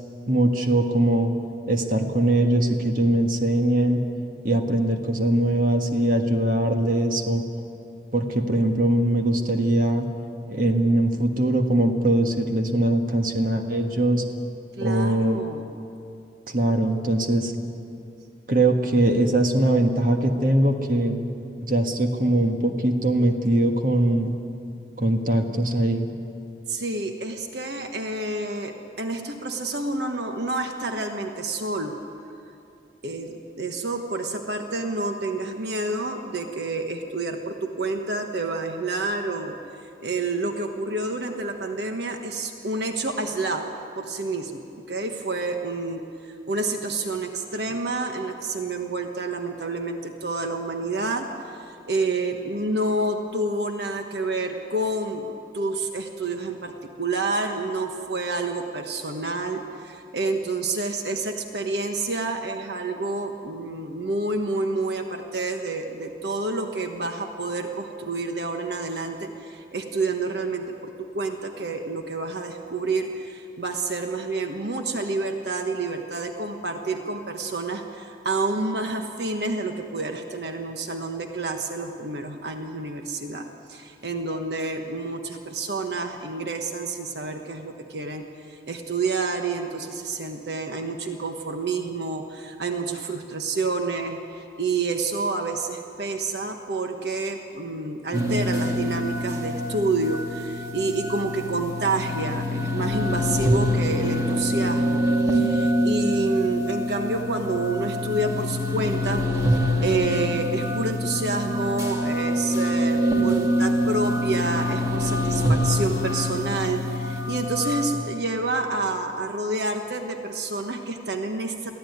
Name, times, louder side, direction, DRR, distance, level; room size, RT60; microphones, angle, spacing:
voice 1, 0.3-1.3 1.7-4.0 4.4-7.4 8.1-10.1 10.5-14.2 14.8-15.4 16.5-17.5 18.5-21.2 21.6-24.3 25.0-26.0, right 1 dB, 50° right, 4 dB, 1.6 m, -21 dB
voice 2, 14.8-15.7 26.7-32.0 33.0-39.6 40.0-56.7 57.0-105.1 105.3-109.2 109.5-121.7, right 3 dB, 70° right, 4 dB, 1.3 m, -29 dB
Shadow Maker-Living Room, 98.1-118.0, equal, 20° right, 2.5 m, -25 dB
23.0 x 15.5 x 9.5 m, 2.7 s
head